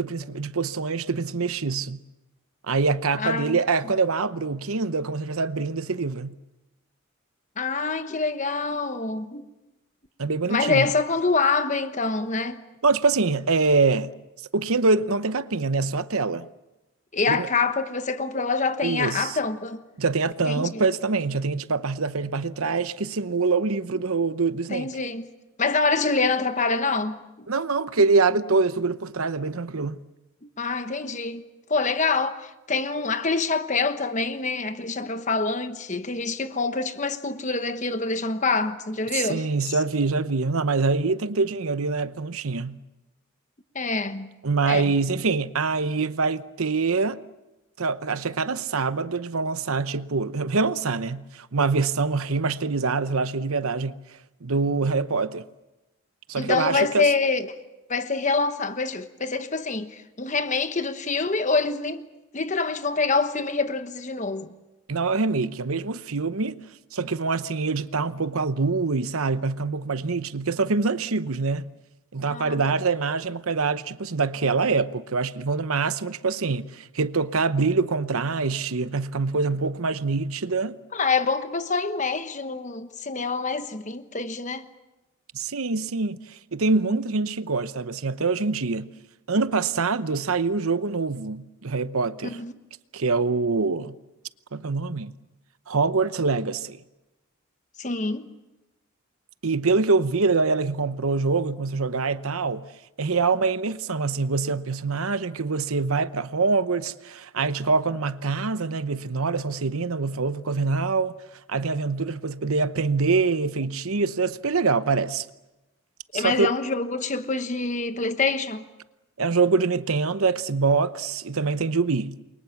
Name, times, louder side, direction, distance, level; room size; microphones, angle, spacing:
voice 1, 0.0-2.0 2.7-6.4 10.2-10.9 12.8-14.1 14.5-16.5 17.3-17.5 18.8-19.4 20.0-24.9 27.5-30.0 39.1-42.8 44.4-47.2 47.8-54.0 54.4-55.4 56.3-57.1 64.9-66.6 66.9-71.7 72.1-80.8 85.3-88.9 89.3-92.4 92.9-94.0 94.5-95.1 95.7-96.8 99.4-102.7 103.0-111.2 111.5-115.3 116.1-116.5 119.2-122.2, right 4 dB, 75° right, 0.9 m, -25 dB
voice 2, 3.2-3.6 7.6-9.5 10.5-12.6 17.1-19.8 20.5-20.8 24.7-25.3 25.6-27.5 30.4-31.4 31.7-39.4 43.7-44.3 44.6-44.9 56.4-57.6 57.9-62.0 62.3-64.5 72.3-72.6 80.9-84.7 92.2-92.5 97.8-98.3 116.1-118.6, left 4 dB, 35° left, 1.1 m, -26 dB
29.0 x 23.5 x 7.2 m
head